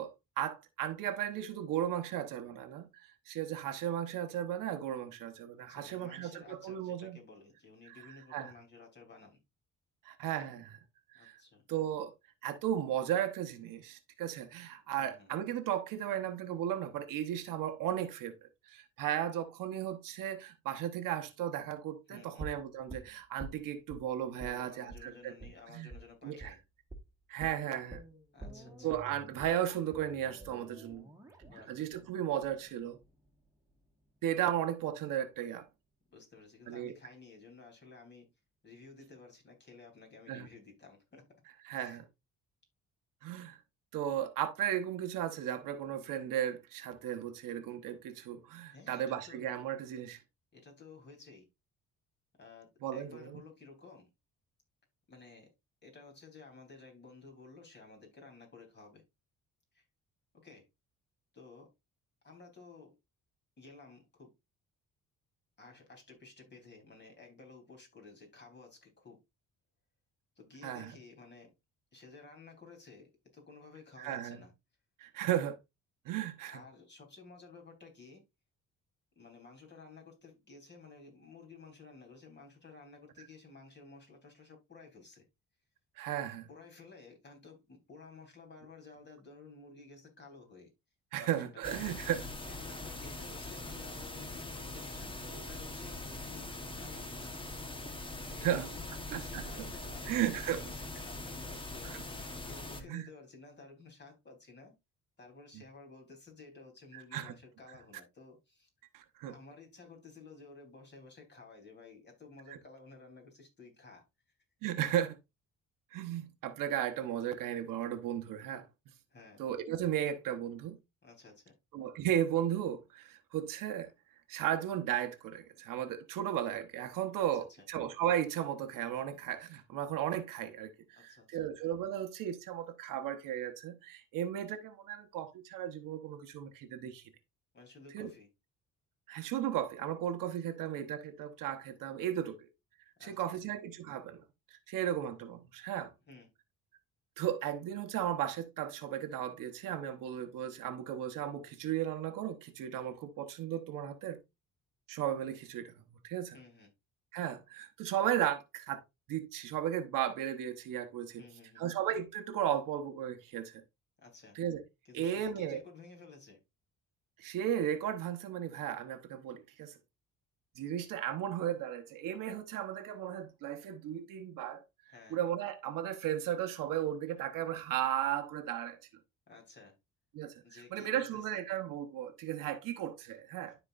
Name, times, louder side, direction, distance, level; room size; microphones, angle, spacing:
voice 1, 0.0-7.2 7.9-8.0 8.3-8.5 10.0-10.8 11.1-11.4 11.7-12.1 12.4-18.3 18.7-25.3 25.7-25.9 26.2-26.5 27.3-28.0 28.8-31.1 31.7-33.0 34.2-35.7 36.7-36.9 40.3-40.5 41.6-42.0 43.2-43.6 43.9-50.2 52.8-53.4 70.6-70.9 74.0-74.4 75.0-75.6 76.0-76.6 86.0-86.5 91.1-92.3 98.4-98.7 99.1-99.4 100.1-100.6 101.9-102.0 102.9-103.0 107.1-107.3 108.9-109.3 112.5-112.6 114.6-115.2 115.9-118.7 119.4-120.8 121.7-123.9 124.3-137.0 137.9-138.1 139.1-142.5 143.0-144.2 144.5-145.9 147.2-154.2 154.9-156.4 157.1-158.8 159.1-161.2 161.6-163.6 164.3-164.6 164.9-165.6 167.2-169.8 170.6-174.6 175.1-178.8 180.1-183.6, right 11 dB, 90° right, 1.1 m, -35 dB
voice 2, 5.5-9.4 11.1-11.6 15.0-15.3 22.1-22.5 24.3-26.6 28.3-28.9 31.4-31.7 36.1-38.3 38.6-41.2 41.7-42.0 48.7-49.4 50.5-51.5 52.4-54.1 55.1-55.5 55.8-59.0 59.7-59.9 60.3-60.7 61.3-61.7 62.2-63.0 63.6-64.3 65.6-69.2 70.4-71.5 71.9-74.5 76.5-78.2 79.2-85.2 86.5-90.7 91.2-91.9 92.5-97.4 98.2-104.7 105.2-108.7 109.2-114.0 119.1-119.4 121.0-121.5 127.1-127.7 131.0-131.5 137.5-138.3 143.0-143.4 146.1-146.3 156.3-156.7 161.2-161.6 164.0-164.4 164.9-166.4 174.9-175.2 179.3-179.7 180.4-181.4, left 4 dB, 35° left, 3.7 m, -54 dB
sound 1, 22.4-24.0 24.4-24.6 24.9-25.0 25.4-25.5 25.9-26.0 26.4-26.6 26.9-27.0 27.4-33.4 33.7-33.8, right 2 dB, 10° right, 1.8 m, -49 dB
sound 2, 91.6-102.8, left 2 dB, 15° left, 1.3 m, -42 dB
12.0 x 4.5 x 2.5 m
cardioid pair, 105°, 32 cm